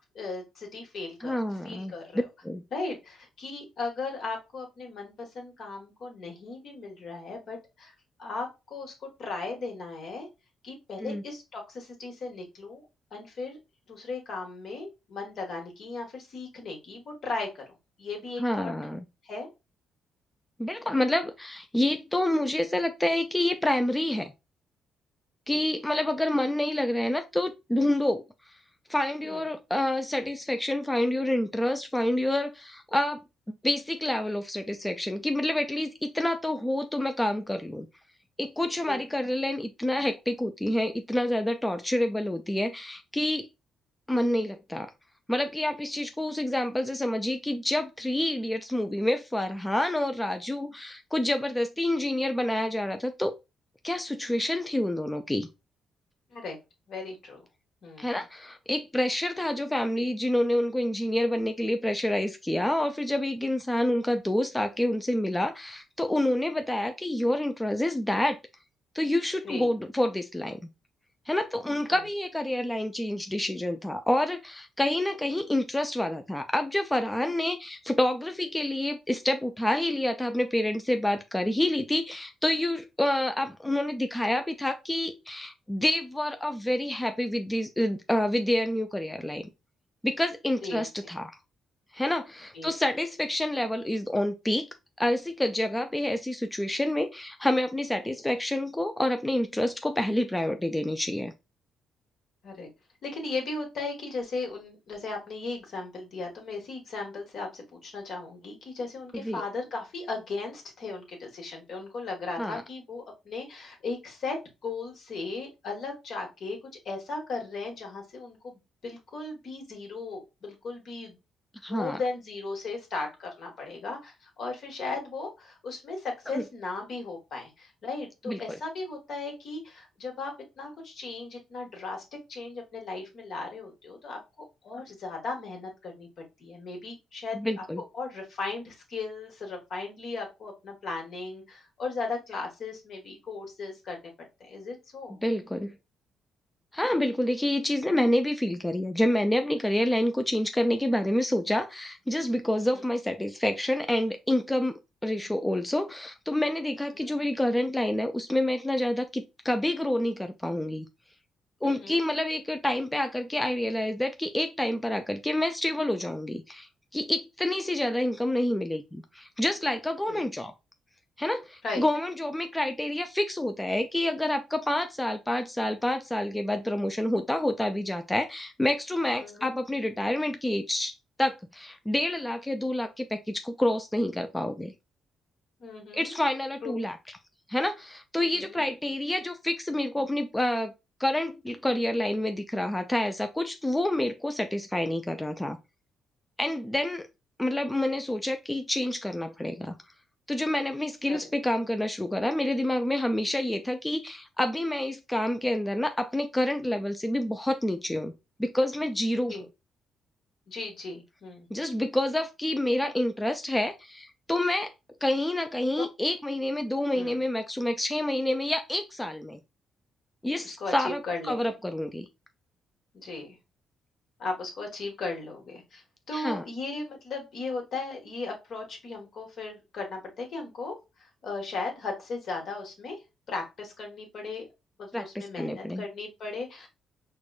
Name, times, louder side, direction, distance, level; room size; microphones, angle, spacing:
voice 1, 0.1-1.4 1.6-2.3 2.7-7.9 8.2-10.3 10.6-12.8 13.1-13.6 13.9-18.7 19.2-19.5 25.5-25.6 29.2-29.4 38.9-39.0 56.3-56.6 56.9-57.4 57.8-58.1 69.4-69.7 71.9-72.0 90.6-90.9 92.5-92.7 102.4-102.7 103.0-116.6 116.8-121.2 121.7-132.0 132.3-134.2 134.6-136.1 136.4-137.6 137.9-144.1 144.4-145.2 152.7-152.8 156.9-157.1 161.6-162.0 170.1-170.2 171.6-171.8 179.2-179.5 185.6-186.1 186.6-186.9 188.2-188.6 201.1-201.3 209.3-209.4 210.5-211.5 215.8-215.9 216.9-217.2 220.4-221.4 222.9-223.4 224.2-225.8 226.1-233.0 233.3-234.5 234.8-236.7, left 3 dB, 60° left, 1.2 m, -37 dB
voice 2, 1.2-2.6 11.0-11.2 18.4-19.0 20.6-24.3 25.5-28.2 28.9-33.2 33.6-37.9 38.4-43.5 44.1-44.9 45.3-53.3 53.8-55.5 58.0-68.4 68.9-70.6 71.3-89.5 90.0-91.4 91.9-94.7 95.0-101.3 109.1-109.4 112.4-112.6 121.6-122.0 126.3-126.4 128.3-128.6 137.3-137.8 145.2-145.8 146.7-160.9 161.6-170.5 171.2-184.7 185.9-187.0 187.5-190.7 191.0-195.6 196.4-197.1 197.4-199.8 200.3-208.1 208.4-209.4 211.5-214.7 215.0-219.4 220.2-222.1 226.1-226.4 234.9-235.8, left 1 dB, 10° left, 0.3 m, -28 dB
4.6 x 2.2 x 2.3 m
cardioid pair, 90°, 0 cm